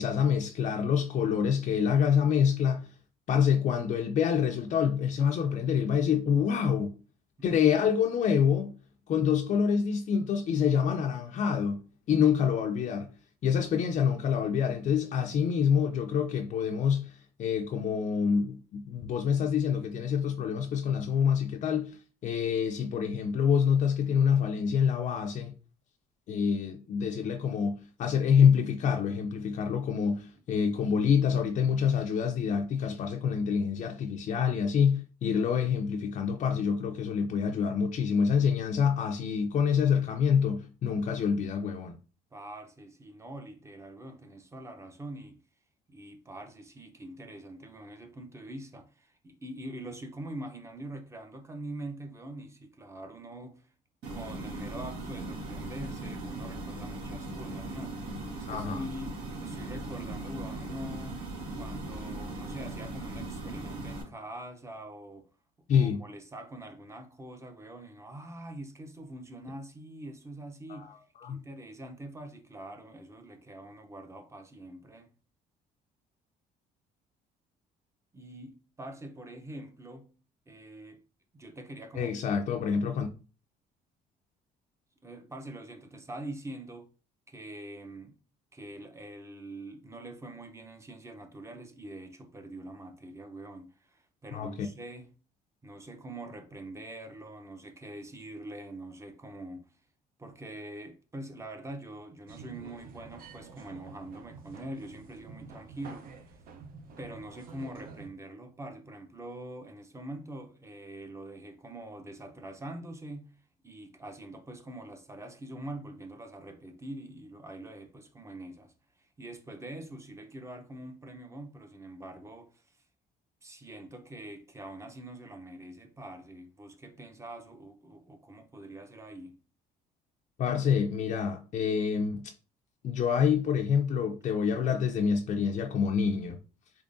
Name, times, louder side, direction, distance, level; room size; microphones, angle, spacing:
voice 1, 0.0-2.9 3.3-6.9 7.4-8.7 9.1-11.8 12.1-13.1 13.4-25.5 26.3-41.9 58.5-58.8 65.7-66.0 70.7-71.4 81.9-83.1 94.3-94.5 130.4-132.2 132.8-136.4, left 7 dB, 45° left, 0.4 m, -26 dB
voice 2, 42.3-45.4 45.9-53.7 54.1-61.2 61.6-65.3 65.7-70.9 71.3-75.1 78.1-80.1 80.5-81.0 81.3-82.1 82.7-82.8 85.0-86.9 87.3-88.2 88.5-95.1 95.6-99.7 100.2-106.3 107.0-113.3 113.6-118.7 119.0-122.8 123.4-129.4, right 1 dB, 15° right, 0.6 m, -44 dB
sound 1, 54.0-64.0, right 2 dB, 75° right, 1.4 m, -38 dB
sound 2, 102.3-108.1, right 4 dB, 60° right, 0.6 m, -49 dB
3.6 x 3.2 x 2.5 m
cardioid pair, 110°, 17 cm